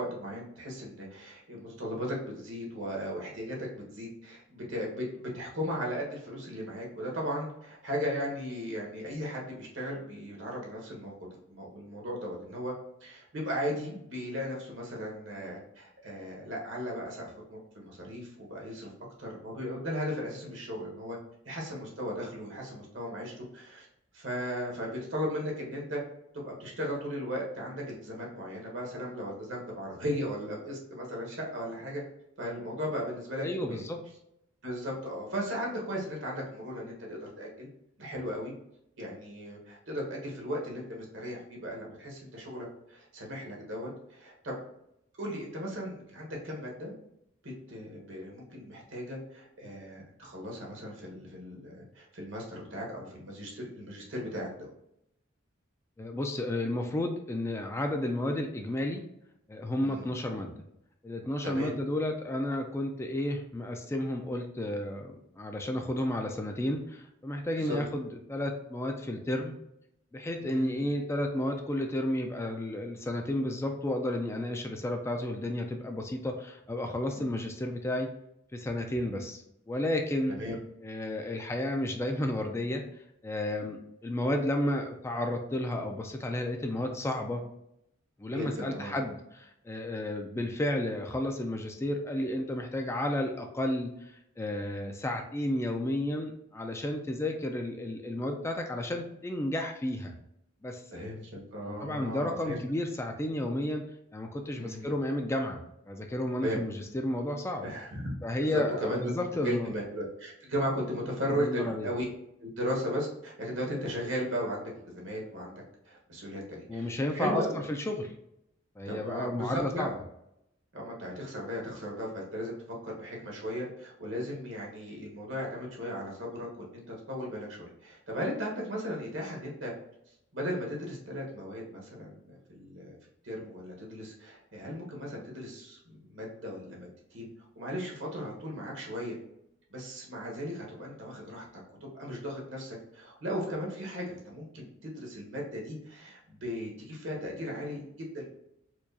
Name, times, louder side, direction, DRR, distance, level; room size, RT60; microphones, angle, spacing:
voice 1, 0.0-12.7 13.0-18.9 19.2-21.2 21.4-23.9 24.1-26.0 26.3-32.0 32.4-33.8 34.6-37.7 38.0-38.5 39.0-44.6 45.2-46.9 47.4-54.7 59.8-60.1 61.4-61.7 67.5-67.8 70.4-70.9 77.1-77.3 80.3-80.6 88.3-88.9 100.9-102.6 104.6-104.8 106.4-106.6 107.6-108.1 108.4-112.0 112.4-114.6 114.9-115.5 115.8-117.6 118.8-120.0 120.7-129.7 130.3-133.0 133.2-137.3 137.5-139.2 139.7-141.4 141.8-148.2, equal, 70° right, -2 dB, 1.2 m, -36 dB
voice 2, 33.4-34.0 56.0-59.0 59.5-60.6 61.0-69.5 70.1-78.1 78.5-80.3 80.8-82.8 83.2-87.4 88.2-100.1 100.6-100.8 101.8-103.8 104.1-105.6 105.9-107.6 108.2-109.7 111.3-111.9 116.7-117.4 117.7-118.1 118.8-119.9, left 1 dB, 15° left, 3 dB, 0.3 m, -32 dB
4.5 x 2.4 x 2.7 m, 0.79 s
head